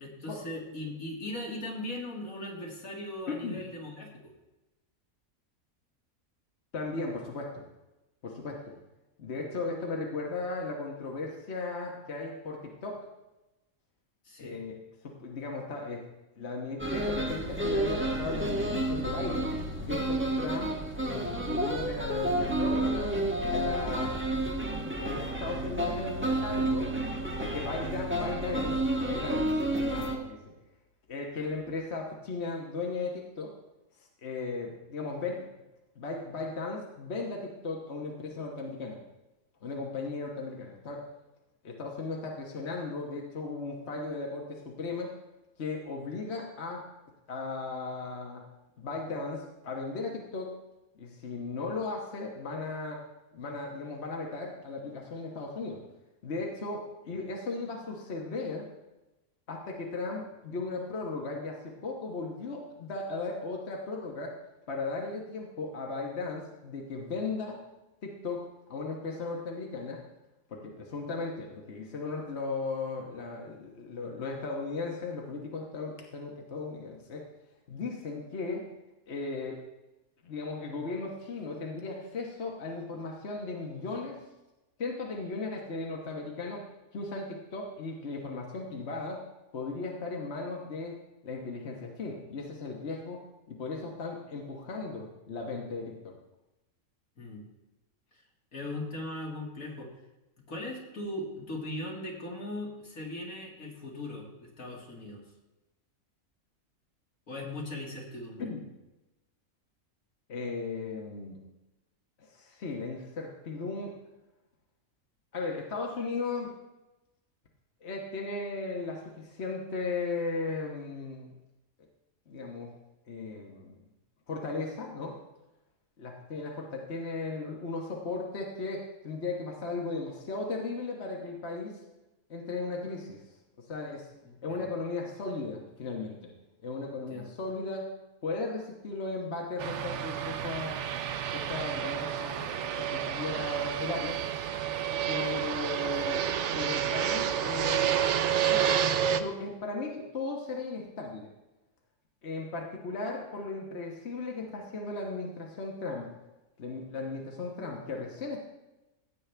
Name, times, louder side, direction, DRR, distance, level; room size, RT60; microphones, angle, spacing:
voice 1, 0.0-4.3 14.2-14.6 97.2-97.4 98.1-98.2 98.5-99.9 100.4-105.2 107.3-108.5 134.2-134.7 137.1-137.3, left 1 dB, 75° left, -2 dB, 2.6 m, -39 dB
voice 2, 3.3-3.6 6.7-7.7 8.2-8.7 9.2-13.0 14.4-14.7 15.0-16.1 16.4-23.1 23.5-24.2 24.8-26.9 27.4-30.5 31.1-33.5 34.2-35.5 36.0-39.0 39.6-41.1 41.6-45.1 45.6-46.8 47.3-48.4 48.8-50.5 50.9-53.0 53.3-55.8 56.2-58.7 59.5-64.3 64.7-67.6 68.0-68.4 68.7-70.0 70.5-77.2 77.7-78.7 79.1-79.6 80.2-84.2 84.8-86.6 86.9-89.2 89.5-90.9 91.2-93.2 93.5-96.1 108.4-108.6 110.3-111.4 112.2-113.9 115.3-116.5 117.8-121.3 122.3-122.7 123.1-123.8 124.3-125.2 126.0-131.8 132.3-133.2 133.6-134.1 134.4-136.3 136.6-137.9 138.2-140.8 141.3-144.2 145.1-148.0 148.4-148.8 149.1-151.3 152.2-156.1 156.6-158.4, left 3 dB, 50° left, 0 dB, 1.4 m, -36 dB
sound 1, 16.8-30.2, right 1 dB, 10° right, 1.2 m, -30 dB
Fixed-wing aircraft airplane, 139.6-149.2, right 9 dB, 65° right, 0.8 m, -30 dB
15.5 x 8.7 x 3.4 m, 1.0 s
omnidirectional pair, 1.5 m